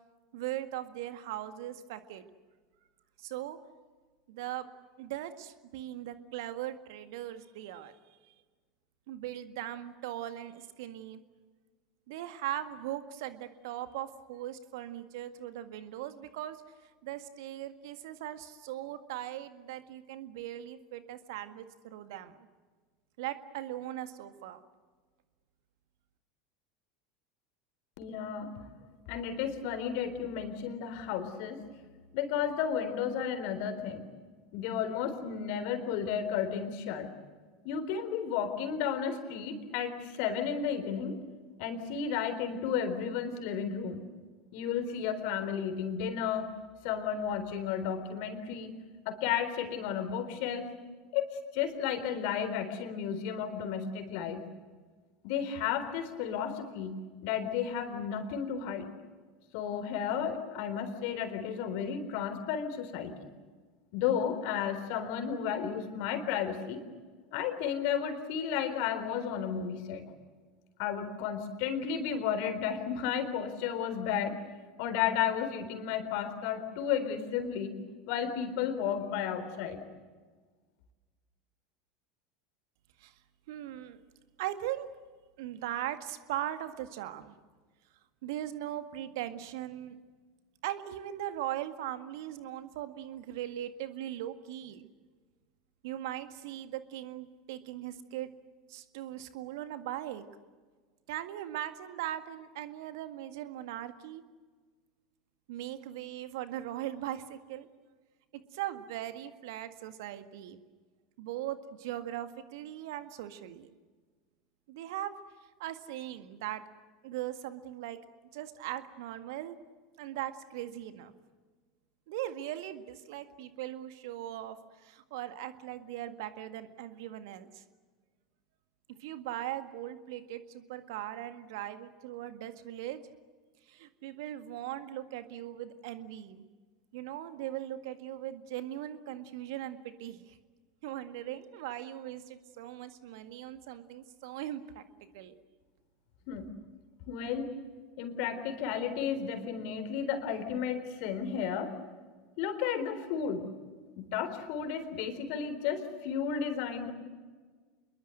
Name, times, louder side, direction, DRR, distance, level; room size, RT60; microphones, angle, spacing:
voice 1, 0.3-2.2 3.2-3.6 4.3-4.7 5.0-7.9 9.1-11.2 12.1-16.6 17.0-22.4 23.2-24.6 83.0-83.1 83.5-84.0 84.4-84.9 85.4-87.3 88.2-90.0 90.6-94.9 95.8-98.3 98.7-100.3 101.1-104.2 105.5-107.7 108.5-110.6 111.2-113.7 114.7-115.1 115.6-116.6 117.0-118.0 118.3-119.6 120.0-121.1 122.1-127.6 128.9-133.0 133.7-136.5 136.9-140.4 140.8-144.8 145.1-145.4, right 13 dB, 65° right, 10 dB, 1.9 m, -39 dB
voice 2, 28.0-28.5 29.1-31.6 32.1-34.0 34.5-37.1 37.6-41.2 41.6-44.0 44.5-46.5 46.8-48.7 49.1-50.7 51.1-51.3 51.5-54.4 55.2-57.0 57.2-58.9 59.5-63.1 63.9-66.8 67.3-70.0 70.8-74.4 74.8-77.7 78.1-79.8 146.3-146.4 147.1-147.5 148.0-151.7 152.4-153.4 154.0-156.9, left 8 dB, 60° left, 8 dB, 4.0 m, -33 dB
27.5 x 22.0 x 8.0 m, 1.4 s
figure-of-eight pair, 80°, 2 cm